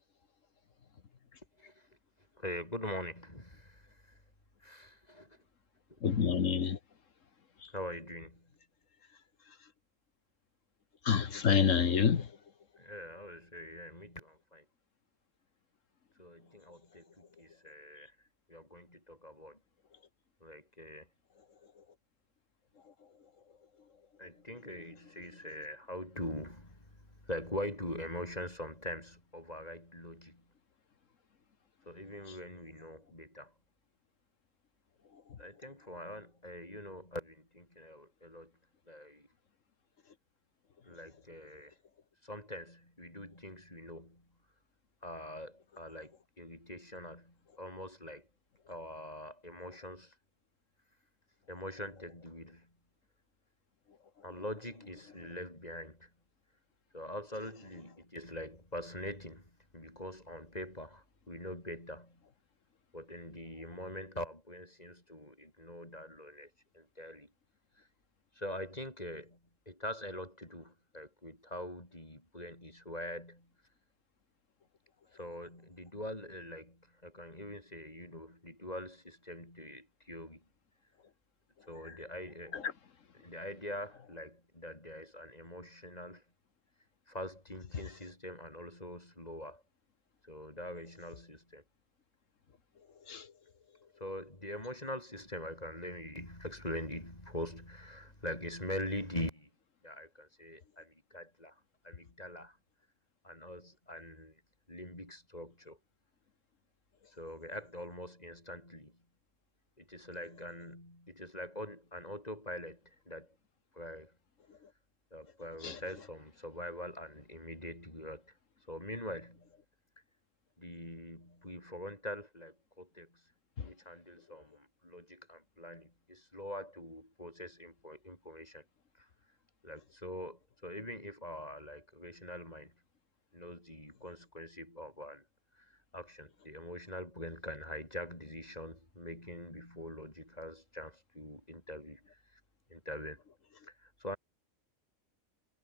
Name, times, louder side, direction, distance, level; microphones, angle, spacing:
voice 1, 2.4-4.2 4.6-5.4 7.7-8.5 12.8-14.6 16.2-18.1 18.5-19.6 20.4-21.1 24.2-30.4 31.9-33.5 35.4-38.5 38.9-39.3 40.8-41.7 42.2-44.3 45.0-48.3 48.7-50.1 51.5-52.7 54.2-56.1 56.9-62.2 62.9-67.3 67.8-67.9 68.3-69.4 69.7-73.5 75.1-80.4 81.7-82.7 83.1-86.2 87.1-89.6 90.2-91.6 94.0-99.5 99.8-102.6 103.2-104.4 104.7-105.8 107.1-108.9 109.8-113.3 113.7-114.1 115.1-118.3 118.7-119.5 120.6-123.2 123.6-128.6 129.0-129.1 129.6-132.7 133.3-135.2 135.6-142.4 142.7-143.2 143.7-144.2, left 1 dB, 30° left, 6.3 m, -44 dB
voice 2, 6.0-6.8 11.0-12.3 93.1-93.2 115.6-115.8, left 7 dB, 65° left, 1.6 m, -27 dB
omnidirectional pair, 1.4 m